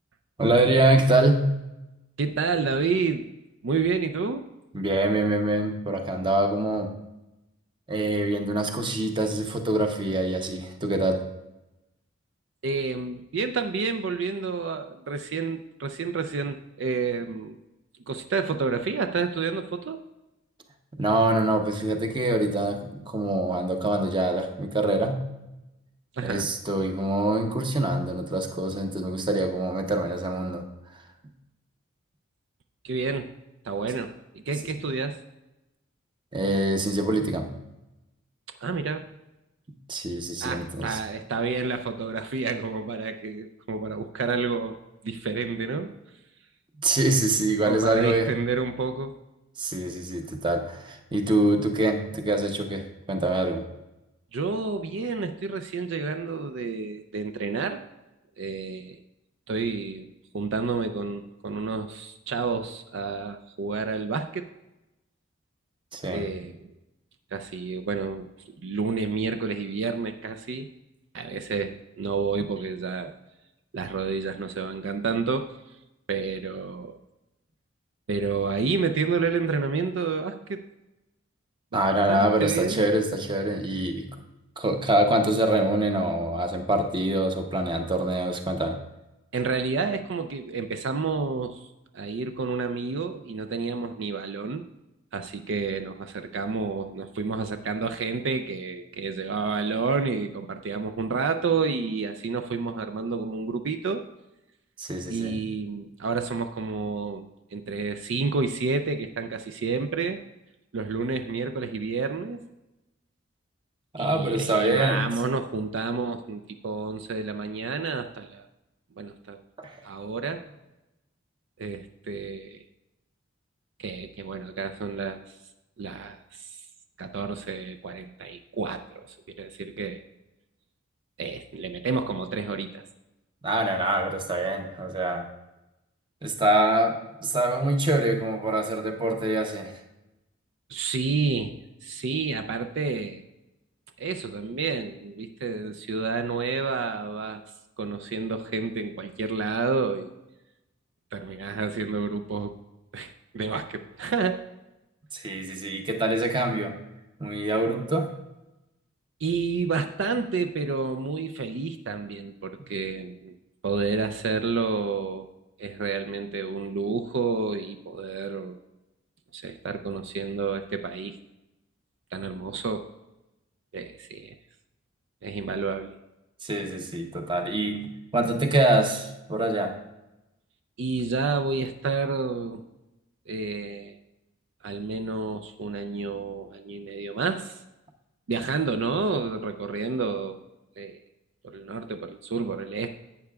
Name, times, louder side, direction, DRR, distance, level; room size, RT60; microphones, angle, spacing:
voice 1, 0.4-1.5 4.7-6.9 7.9-11.2 20.9-25.2 26.2-30.6 36.3-37.5 39.9-41.0 46.8-48.3 49.6-53.7 65.9-66.3 81.7-84.1 84.6-88.8 104.8-105.4 113.9-115.1 119.6-119.8 133.4-135.2 136.2-136.9 137.2-139.7 155.1-156.7 157.2-158.1 176.4-179.7, right 1 dB, 25° right, 5 dB, 0.7 m, -25 dB
voice 2, 2.2-3.3 3.6-4.5 12.6-17.6 18.1-20.0 26.1-26.5 32.8-33.3 33.6-34.1 34.5-35.2 38.6-39.0 40.4-44.8 45.0-45.9 47.6-49.2 54.3-57.8 58.4-59.0 59.5-60.1 60.3-64.4 66.1-66.7 67.3-68.3 68.6-70.7 71.1-73.1 73.7-75.5 76.1-77.0 78.1-80.6 81.7-82.9 89.3-91.6 91.9-94.7 95.1-104.0 105.1-110.2 110.7-112.4 114.0-118.4 119.0-119.4 119.8-120.4 121.6-122.6 123.8-125.4 125.8-126.6 127.0-130.0 131.2-132.8 140.7-143.2 144.0-147.4 147.8-150.1 151.1-152.5 152.9-154.4 159.2-163.3 163.6-165.3 165.6-168.6 169.3-171.2 172.1-172.9 173.7-174.4 175.2-175.9 180.8-182.6 183.3-184.0 184.6-187.6 188.3-190.4 190.8-191.0 191.4-192.9, right 4 dB, 60° right, 7 dB, 0.4 m, -29 dB
11.5 x 8.4 x 2.3 m, 0.94 s
head